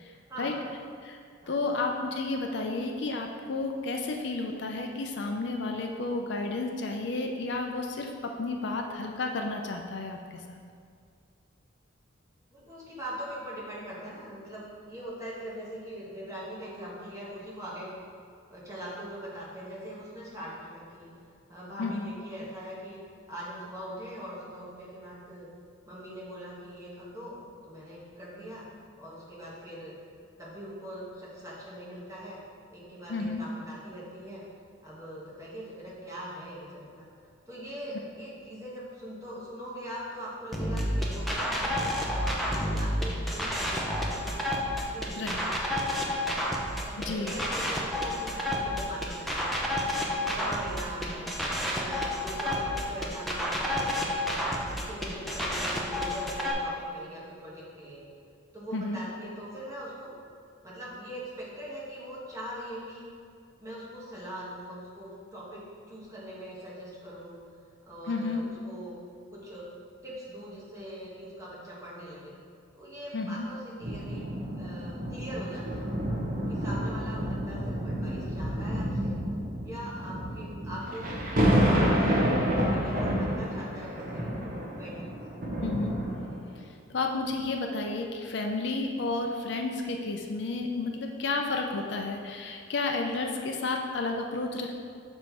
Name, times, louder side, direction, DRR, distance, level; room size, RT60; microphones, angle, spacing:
voice 1, 0.0-0.5 1.0-1.2 1.5-10.6 21.8-22.1 33.1-33.4 45.2-45.4 47.0-47.3 58.7-59.0 68.1-68.5 73.1-73.5 85.6-86.0 86.9-94.7, left 3 dB, 55° left, 3 dB, 0.5 m, -32 dB
voice 2, 12.5-17.9 18.4-21.1 21.5-23.0 23.3-25.5 25.9-27.4 27.6-28.7 29.0-29.9 30.4-32.4 32.7-34.4 34.8-37.1 37.5-44.4 44.9-46.1 46.7-49.7 50.2-51.3 51.7-58.0 58.5-60.1 60.6-63.1 63.6-65.6 65.9-67.4 67.8-69.0 69.3-69.6 70.0-72.4 72.7-74.2 74.6-75.9 76.5-79.1 79.6-85.2, equal, 15° right, -7 dB, 1.4 m, -42 dB
sound 1, 40.5-56.5, left 1 dB, ahead, 0.6 m, -30 dB
sound 2, 73.8-86.6 87.3-87.4, equal, 45° right, 0.9 m, -29 dB
6.3 x 4.3 x 4.6 m, 2.2 s
head